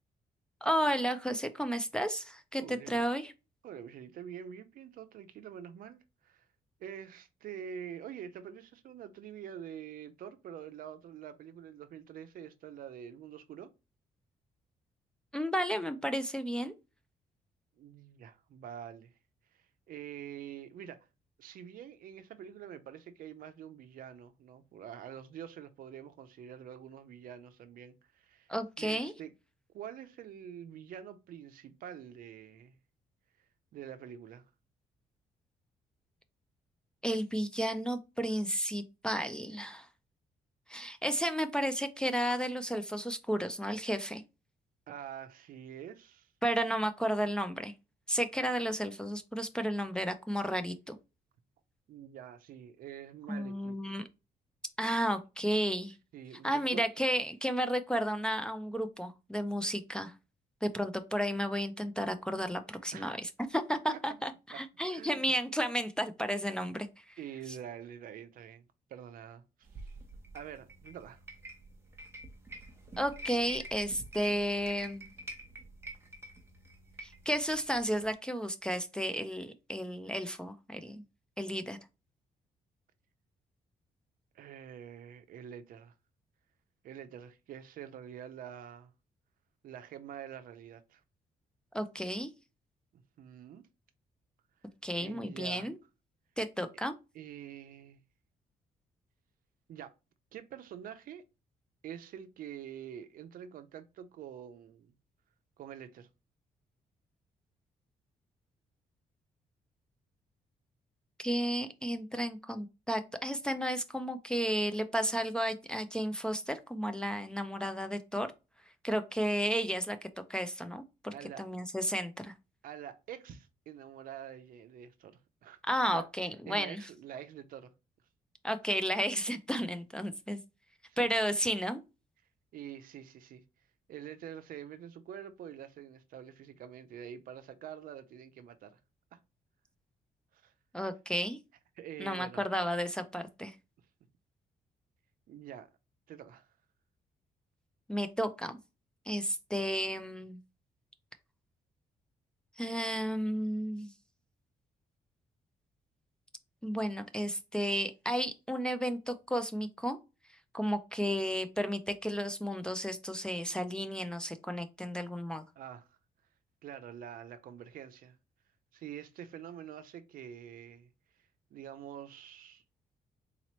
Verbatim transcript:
Hola José, ¿cómo estás? ¿Qué te trae Hola, hoy? hola, Michelita, bien, bien, bien, todo tranquilo, menos mal. Este, oye, ¿te apetece hacer una trivia de Thor, pero en la otra, la película del dos mil trece está la del Mundo Oscuro? Mm, Vale, me parece bien. Ya, vale. Eh, mira, si bien en esta película me parece que hay más de un villano, ¿no? Por- A, a los dioses los podríamos considerar algunos villanos también. Ok. Este, ¿cuál es el villano principal de, de la película? El villano principal. Ese me parece que era de los elfos oscuros, ¿no? El jefe. Así es. Pero no me acuerdo el nombre. Sé que era de los elfos oscuros, pero el nombre era como rarito. Ya, sí, es Malekith. Mm, ah, ok. Sí, Ah, mira recuerdo. que, que me recuerda una- a un grupo de música. De pronto por ahí me voy a intentar acordar la próxima vez. Mi ancla mental para ese nombre. Y dale, dale, está bien. Perdona. A ver, te toca. Ok, este, ¿qué sustancia es la que busca este, el, el elfo, el, el líder? Eh, el éter. El éter, que es en realidad la, la gema de la realidad. Ok, Ujú. ok, muy Y ya. bien. Te toca. Eh, ya. ¿Qué personaje es el que entra en contacto con, con el éter? ¿Qué entra en contacto? Este no es como que le pasa algo a, a Jane Foster, como a la enamorada de Thor. Creo que ella es la que toca esto, ¿no? A Porque la, también se centra. a la ex enamorada de, de Thor. Ah, La, ok, es la bueno. ex, la ex de Thor. Ok, la ex de Thor entonces. Sí. Pero sí, ¿no? Y sí, sí, sí. El éter se mete en su cuerpo y la hacen inestable físicamente. Y de ahí para sacarla la tienen que matar. Ah, Ok, no eh, me bueno, acordaba de esa parte. ya, te toca. Me toca. Este, mm, em, bueno, este, hay un evento cósmico como que permite que los mundos estos se, se alineen o se conecten de algún modo. Ah, claro, la, la convergencia. Sí, este fenómeno hace que, digamos,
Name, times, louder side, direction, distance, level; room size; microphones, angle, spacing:
voice 1, 0.6-3.3 15.3-16.7 28.5-29.1 37.0-39.9 40.7-44.2 46.4-47.7 48.1-51.0 53.3-54.0 54.8-55.9 56.4-60.1 60.6-67.2 73.0-75.1 77.0-81.0 81.4-81.8 91.7-92.3 94.8-95.8 96.4-96.9 111.2-118.3 118.8-122.3 125.7-126.8 128.4-130.4 131.0-131.8 140.7-141.4 142.0-143.5 147.9-148.6 149.1-150.4 152.6-153.9 156.6-160.0 160.5-165.4, equal, 5° left, 0.3 m, -33 dB
voice 2, 2.6-3.0 3.6-6.4 6.8-13.7 17.8-19.1 19.5-21.1 21.4-29.3 29.7-32.8 33.7-34.4 44.9-46.3 51.9-54.0 56.1-56.8 62.9-63.2 63.9-64.0 64.5-64.6 64.9-65.3 67.2-68.6 68.9-69.9 70.3-71.2 84.3-85.9 86.8-88.9 89.6-91.0 92.9-93.7 95.0-95.7 97.1-98.0 99.7-99.9 100.3-101.2 101.8-104.9 105.6-106.1 121.1-121.5 122.6-125.6 125.9-126.1 126.5-127.7 130.9-131.1 132.5-133.4 133.9-138.8 139.1-139.2 140.3-140.5 141.8-142.4 145.3-145.7 146.1-146.5 165.6-166.0 166.6-168.2 168.7-170.9 171.5-172.6, right 9 dB, 70° right, 0.5 m, -46 dB
sound 1, 69.6-78.1, right 1 dB, 15° right, 0.9 m, -48 dB
3.9 x 2.9 x 3.0 m
cardioid pair, 145°, 15 cm